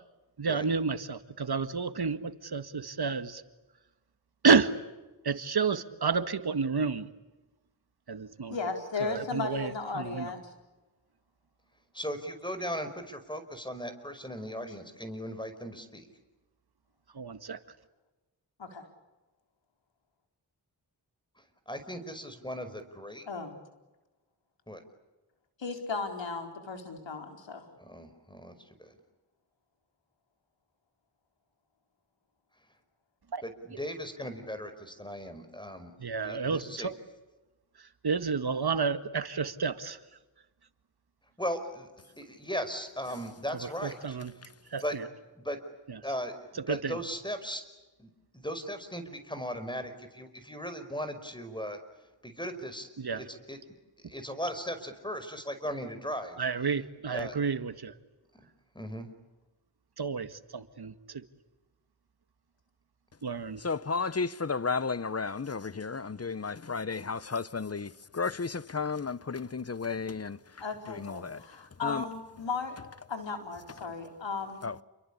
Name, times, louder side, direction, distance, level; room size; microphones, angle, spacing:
voice 1, 0.4-3.4 4.4-4.7 5.2-7.1 8.1-8.6 9.0-10.3 17.1-17.6 33.3-33.4 36.0-36.9 38.0-40.0 43.8-44.3 44.7-45.0 46.7-47.0 53.0-53.2 56.4-57.9 60.0-61.2 63.2-63.6, right 5 dB, 60° right, 1.9 m, -30 dB
voice 2, 8.5-10.4 18.6-18.8 23.3-23.5 25.6-27.7 70.6-72.8 73.1-74.6, left 4 dB, 80° left, 4.3 m, -36 dB
voice 3, 11.9-16.1 21.4-23.3 24.7-24.8 27.8-29.0 33.4-35.9 36.2-36.9 41.4-41.9 42.2-44.2 44.8-45.0 45.4-45.6 46.0-47.6 48.0-51.8 52.2-53.6 54.1-56.4 57.1-57.3 58.7-59.1, equal, 10° left, 5.3 m, -38 dB
voice 4, 63.6-71.4 71.8-72.1 74.6-74.8, left 4 dB, 35° left, 1.0 m, -33 dB
29.5 x 23.0 x 8.6 m
cardioid pair, 50°, 44 cm